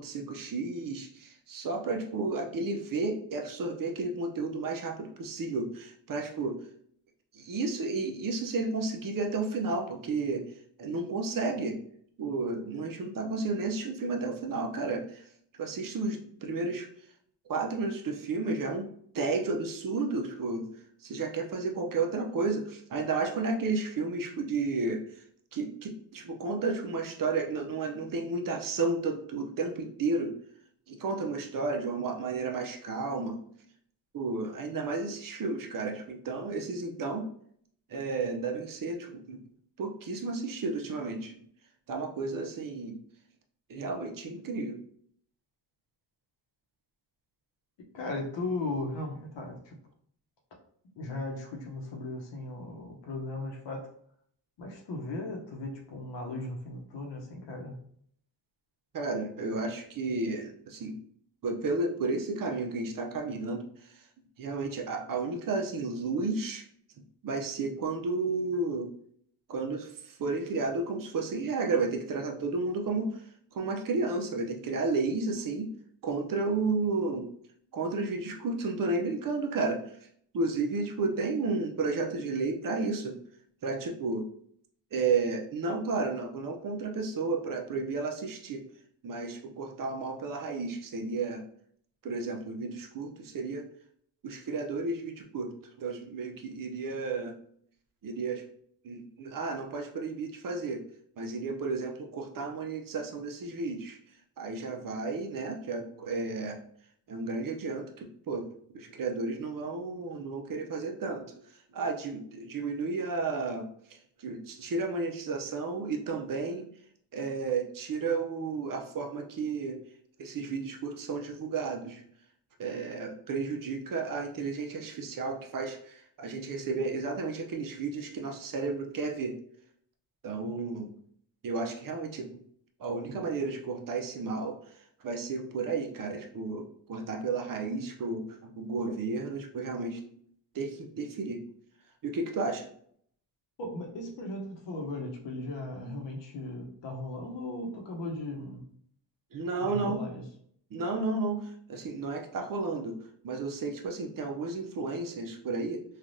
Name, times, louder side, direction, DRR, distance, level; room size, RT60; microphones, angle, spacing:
voice 1, 0.0-6.6 7.3-10.5 10.8-11.8 12.2-15.2 15.6-16.9 17.5-18.9 19.1-20.7 21.0-25.0 25.5-30.4 30.9-33.4 34.1-37.3 37.9-39.4 39.8-41.4 41.9-43.0 43.7-44.8 58.9-60.9 61.4-63.7 64.4-66.6 67.2-68.9 69.5-73.2 73.5-75.7 76.0-77.3 77.7-79.8 80.3-83.2 83.6-84.3 84.9-88.7 89.0-91.4 92.0-93.7 94.2-97.4 98.0-98.4 98.8-100.9 101.2-104.0 104.4-106.6 107.1-111.3 111.7-116.6 117.1-119.8 120.2-122.0 122.6-129.4 130.2-130.9 131.4-132.3 132.8-134.6 135.0-140.0 140.5-141.4 142.0-142.7 149.3-150.0 150.7-153.0 153.2-155.8, right 3 dB, 50° right, 3 dB, 0.6 m, -32 dB
voice 2, 47.9-49.8 51.0-53.9 54.6-57.8 143.6-148.6 149.6-150.3, left 2 dB, 75° left, 1 dB, 0.9 m, -37 dB
3.2 x 2.4 x 2.6 m, 0.63 s
cardioid pair, 115°, 43 cm